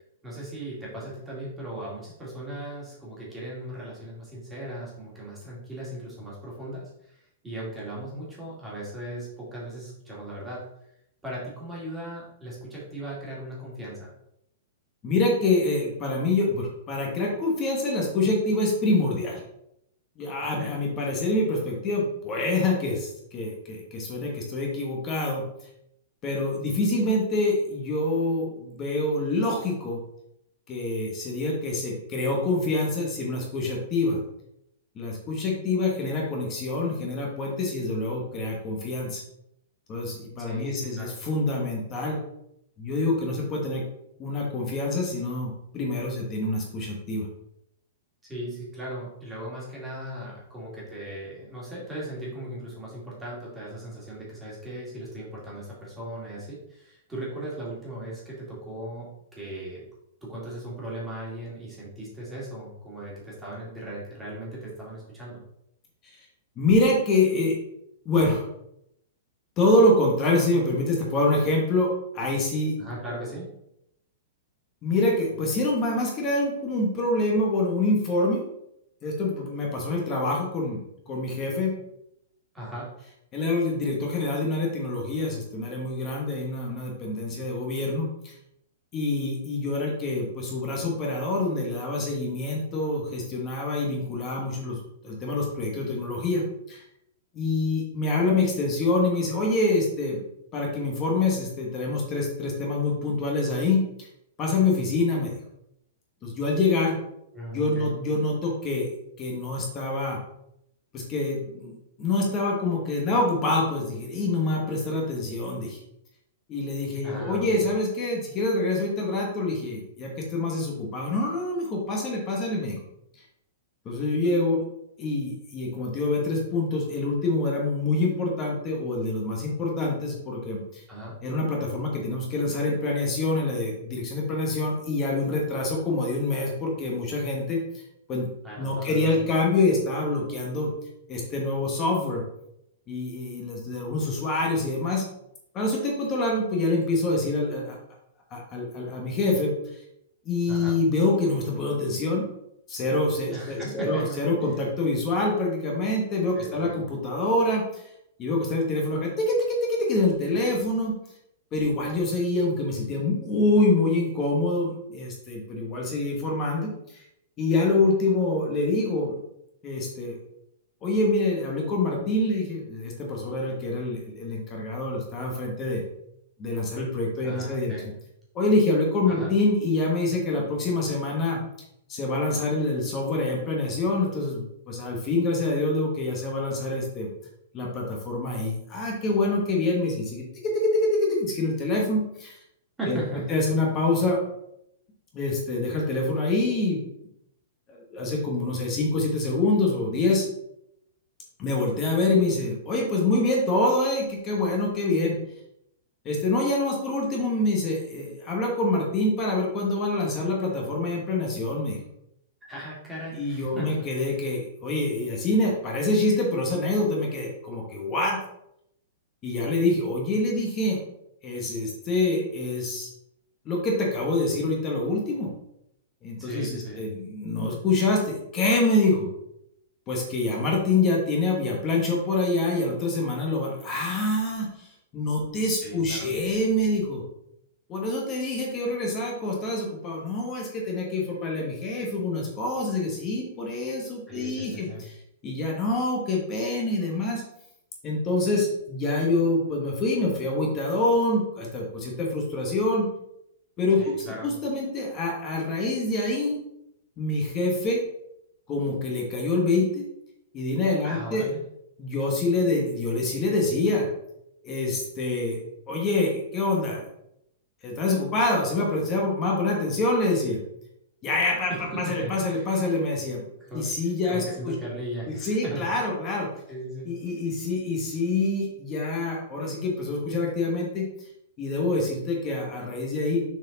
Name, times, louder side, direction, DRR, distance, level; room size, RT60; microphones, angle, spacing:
voice 1, 0.2-10.7 11.2-14.1 20.6-20.8 40.4-41.2 48.3-59.8 60.2-65.4 72.8-73.5 82.5-82.9 107.3-108.0 117.0-117.7 130.9-131.2 138.4-139.3 150.5-150.8 153.3-154.2 156.3-156.8 177.2-177.9 179.1-179.3 192.8-193.4 212.5-213.9 226.2-226.9 235.6-236.1 244.1-244.8 253.8-254.3 260.8-261.4 271.5-272.5 273.4-273.7 274.1-275.7 276.5-276.9, right 1 dB, 5° right, -6 dB, 2.1 m, -37 dB
voice 2, 15.0-19.4 20.2-25.4 26.2-30.0 30.7-34.2 35.0-39.2 39.9-42.2 42.8-43.8 44.2-47.3 66.6-67.5 68.0-68.4 69.6-72.7 74.8-78.4 79.0-81.7 83.3-88.3 88.9-96.8 97.3-100.2 100.5-103.8 104.4-105.4 106.2-107.0 107.5-108.9 109.2-110.2 110.9-115.8 116.5-122.8 123.8-124.6 125.0-130.8 131.2-137.8 138.1-138.3 138.6-140.7 141.1-142.2 142.9-145.0 145.5-147.8 148.3-149.5 150.2-152.3 152.7-157.8 158.2-160.9 161.5-167.0 167.4-169.2 169.6-170.2 170.8-175.8 176.4-177.7 178.3-181.4 181.9-187.1 187.5-192.4 192.9-193.0 193.3-194.2 195.1-196.8 197.7-200.3 201.4-205.2 206.0-211.8 213.1-218.2 219.2-220.8 221.2-222.9 223.4-225.3 226.0-229.1 229.9-237.0 237.7-244.9 245.2-247.2 247.8-252.9 253.6-253.9 254.2-256.4 257.0-257.8 258.5-259.8 260.3-261.3 261.8-263.9 264.4-265.4 265.7-266.8 267.6-270.4 271.0-271.5 271.8-273.2 273.5-274.5 275.1-276.3 276.8-280.9 281.4-283.2, left 2 dB, 20° left, -1 dB, 1.2 m, -26 dB
6.2 x 4.4 x 4.0 m, 0.78 s
supercardioid pair, 170°, 0 cm